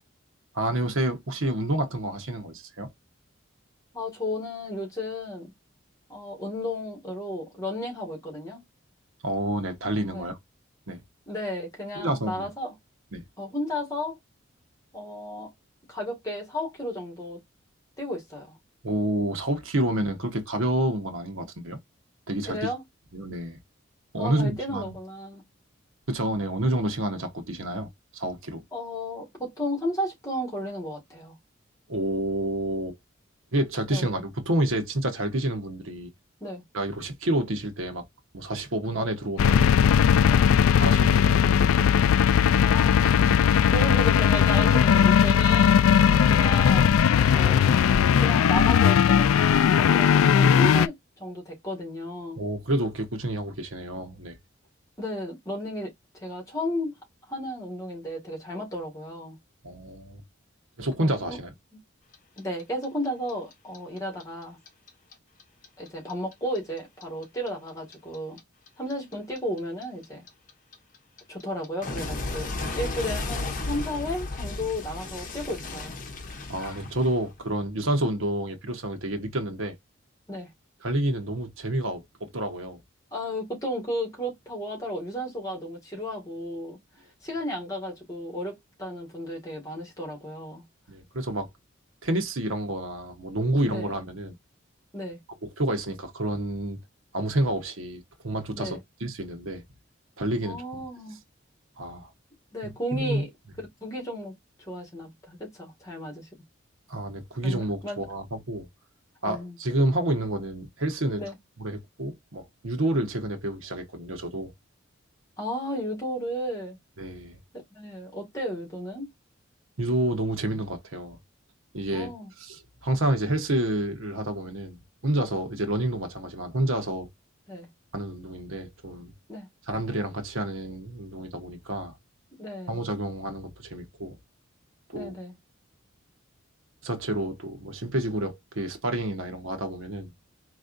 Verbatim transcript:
아, 네, 요새 혹시 운동 같은 거 하시는 거 있으세요? 아, 저는 요즘 어, 운동으로 러닝하고 있거든요. 어, 네, 달리는 네. 거요? 네. 네, 그냥 혼자서, 네. 나가서 네. 어, 혼자서 어, 가볍게 사, 오 킬로미터 정도 뛰고 있어요. 오, 사, 오 킬로미터면은 그렇게 가벼운 건 아닌 것 같은데요? 되게 잘 그래요? 뛰시네요. 네. 어, 어느 잘 정도 뛰는 시간, 거구나. 그쵸, 네, 어느 정도 시간을 잡고 뛰시나요? 사, 오 킬로미터. 어, 보통 삼, 사십 분 걸리는 것 같아요. 오, 이게 잘 뛰시는 거 네, 아니에요? 보통 이제 진짜 잘 뛰시는 분들이, 네. 야, 이거 십 킬로미터 뛰실 때 막 사십오 분 안에 들어오는 거 하시던데. 아, 그런 분들 정말 잘하시는 거고, 저는 그냥, 어, 그냥 나가서 뛰는 지 한 일 정도 됐거든요. 오, 그래도 이렇게 꾸준히 하고 계시네요. 네. 네, 러닝이 제가 처음 하- 하는 운동인데 되게 잘 맞더라고요. 어, 계속 혼자서 그래서 하시나요? 네, 계속 혼자서 어, 일하다가 이제 밥 먹고 이제 바로 뛰러 나가가지고 삼, 사십 분 뛰고 오면은 이제 좋더라고요. 그래가지고 일주일에 한 삼, 사 회 정도 나가서 뛰고 있어요. 아, 네. 저도 그런 유산소 운동의 필요성을 되게 느꼈는데, 네. 달리기는 너무 재미가 없, 없더라고요. 아, 보통 그, 그렇다고 하더라고요. 유산소가 너무 지루하고 시간이 안 가가지고 어렵다는 분들이 되게 많으시더라고요. 네. 그래서 막 테니스 이런 거나 뭐 농구 이런 걸 네, 하면은 네, 목표가 있으니까 그런 아무 생각 없이 공만 쫓아서 네. 뛸 수 있는데, 달리기는 좀, 어, 아, 네, 힘- 공이 네. 그 구기 종목 좋아하시나 보다. 그쵸? 잘 맞으시고. 아, 네. 구기 맞나? 종목 맞나? 좋아하고, 아, 음, 지금 하고 있는 거는 헬스는 좀 네. 오래 했고, 뭐, 유도를 최근에 배우기 시작했거든요, 저도. 아, 유도를. 네. 네, 네. 어때요, 유도는? 유도 너무 재밌는 것 같아요. 이게 어, 항상 이제 헬스를 하다 보면은 혼자서 이제 러닝도 마찬가지지만 혼자서 네, 하는 운동인데 좀 네, 사람들이랑 같이 하는 운동이다 보니까 네, 상호작용하는 것도 재밌고 네, 또 네. 그 자체로 또 뭐 심폐지구력 그 스파링이나 이런 거 하다 보면은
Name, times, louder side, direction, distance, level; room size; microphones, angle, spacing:
voice 1, 0.5-2.9 9.2-10.4 10.9-11.0 11.9-12.5 13.1-13.2 18.8-21.8 22.3-22.6 23.1-23.6 24.1-25.0 26.1-28.6 31.9-32.9 33.5-36.1 36.7-38.0 38.3-39.7 40.4-40.5 40.8-41.9 46.1-46.3 52.4-54.4 59.6-60.2 60.8-61.5 76.5-79.7 80.8-82.8 90.9-91.5 92.0-94.3 95.6-96.8 97.1-99.6 100.2-100.8 101.8-102.1 102.9-103.3 106.9-108.7 109.2-111.2 111.6-114.5 117.0-117.4 119.8-121.2 121.7-122.1 122.4-124.8 125.0-127.1 127.9-129.1 129.7-131.9 132.7-134.2 134.9-135.1 136.8-140.1, right 1 dB, 80° right, 1.2 m, -29 dB
voice 2, 3.9-5.5 6.1-8.6 10.1-10.3 11.3-12.7 13.4-14.2 14.9-15.5 15.9-17.4 18.0-18.6 22.4-22.8 24.2-25.4 28.7-31.4 33.9-34.1 36.4-36.6 40.3-40.5 42.6-46.9 47.3-47.8 48.2-49.3 49.6-52.4 55.0-56.9 57.3-59.4 61.0-61.4 61.7-61.8 62.4-64.6 65.8-68.4 68.8-70.3 71.3-75.9 76.6-76.8 80.3-80.5 83.1-86.8 87.2-90.6 93.7-93.9 94.9-95.2 98.6-98.8 100.4-101.2 102.5-103.3 103.8-104.4 104.7-106.3 107.4-108.0 109.2-109.6 111.2-111.4 115.4-116.8 117.7-119.1 121.9-122.3 127.5-127.7 129.3-129.5 132.4-132.8 134.9-135.3, left 1 dB, 15° left, 1.9 m, -33 dB
sound 1, 39.4-50.9, left 8 dB, 85° left, 0.3 m, -19 dB
Clock, 62.1-65.1 65.4-68.4 68.7-77.5, left 3 dB, 40° left, 0.9 m, -34 dB
4.6 x 3.1 x 2.6 m
head